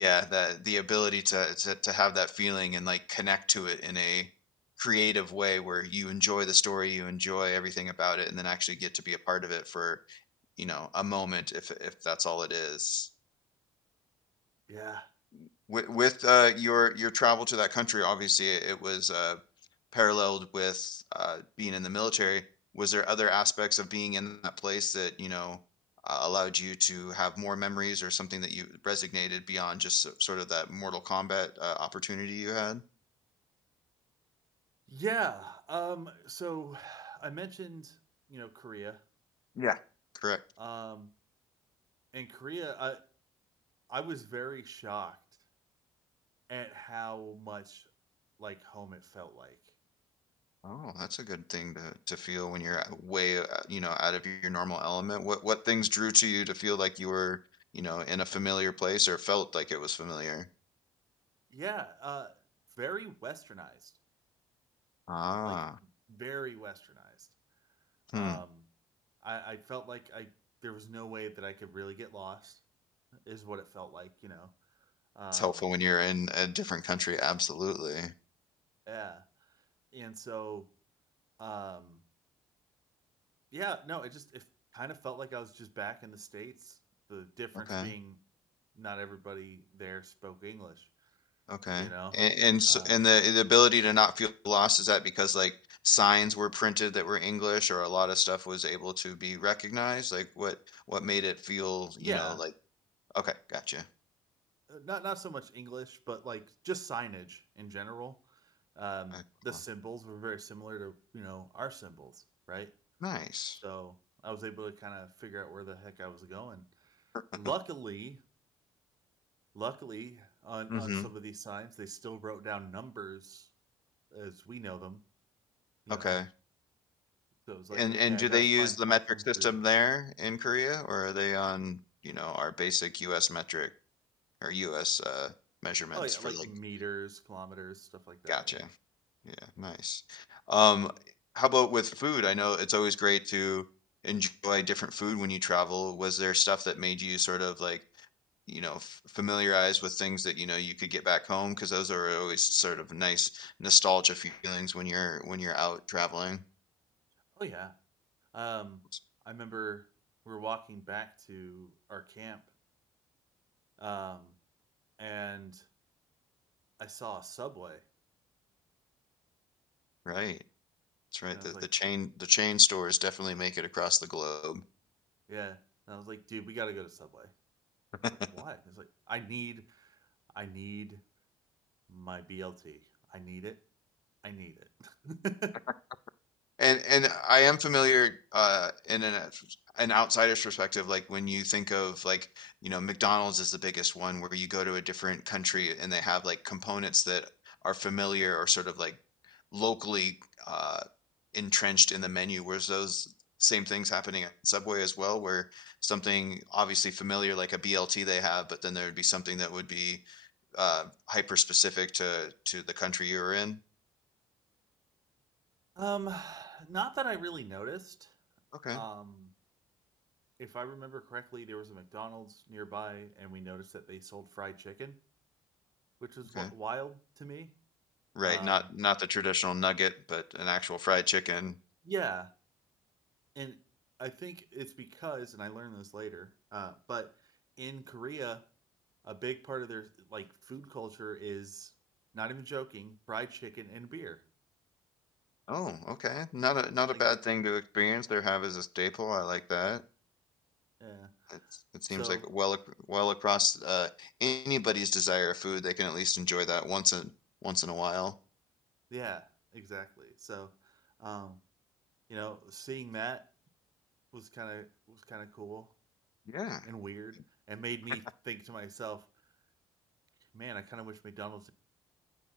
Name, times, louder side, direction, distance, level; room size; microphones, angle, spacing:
voice 1, 0.0-4.3 4.8-10.2 10.6-13.1 15.7-19.4 19.9-22.4 22.7-25.6 26.0-32.8 39.6-39.8 40.2-40.4 50.6-57.4 57.7-60.5 65.1-65.8 68.1-68.4 75.3-78.1 87.7-87.9 91.5-95.5 95.8-102.5 103.1-103.9 109.1-109.2 113.0-113.6 120.7-121.1 125.9-126.3 127.7-129.0 129.3-131.8 132.0-133.7 134.4-135.3 135.6-136.5 138.3-138.7 139.6-140.9 141.3-143.6 144.0-148.1 148.5-156.4 170.1-170.4 171.1-174.6 178.0-178.1 186.6-189.5 189.8-198.9 199.5-200.9 201.3-203.1 203.4-210.3 210.5-213.6 218.6-218.8 226.4-226.5 228.2-231.5 245.5-249.8 251.3-251.4 251.8-252.6 252.9-257.1 257.4-258.1 266.3-266.7, left 7 dB, 45° left, 0.4 m, -30 dB
voice 2, 14.7-15.1 34.9-38.0 38.3-39.0 40.6-41.1 42.1-43.0 43.9-45.2 46.5-47.9 48.4-49.6 61.5-62.4 62.8-63.9 65.4-65.6 66.1-67.3 68.1-68.6 69.2-70.3 70.6-72.6 73.3-74.5 75.2-75.7 78.9-79.2 79.9-80.6 81.4-82.0 83.5-84.4 84.7-86.8 87.1-88.2 88.8-90.9 91.8-92.2 92.7-93.0 101.6-101.7 102.0-102.4 104.7-108.4 108.8-112.7 113.6-113.9 114.2-117.0 117.3-118.2 119.5-123.5 124.1-125.0 125.9-126.2 127.5-129.5 135.9-138.6 157.4-157.7 158.3-158.8 159.3-159.8 160.3-162.4 163.8-164.3 165.0-165.7 166.8-167.8 171.3-171.6 175.3-175.6 175.9-177.3 178.3-180.0 180.3-181.0 181.9-183.6 184.2-185.5 215.8-218.1 218.7-219.3 220.4-224.9 226.0-227.5 228.2-228.7 231.8-232.3 233.4-233.6 234.0-237.1 237.6-238.4 239.0-241.7 242.1-244.2 246.9-247.0 250.8-251.4 251.9-252.2 258.9-259.3 259.5-260.7 261.0-261.4 262.1-263.2 264.1-265.7 266.6-267.2 267.5-269.1 270.3-271.5, right 6 dB, 40° right, 0.7 m, -41 dB
8.6 x 4.9 x 5.5 m
cardioid pair, 95°, 10 cm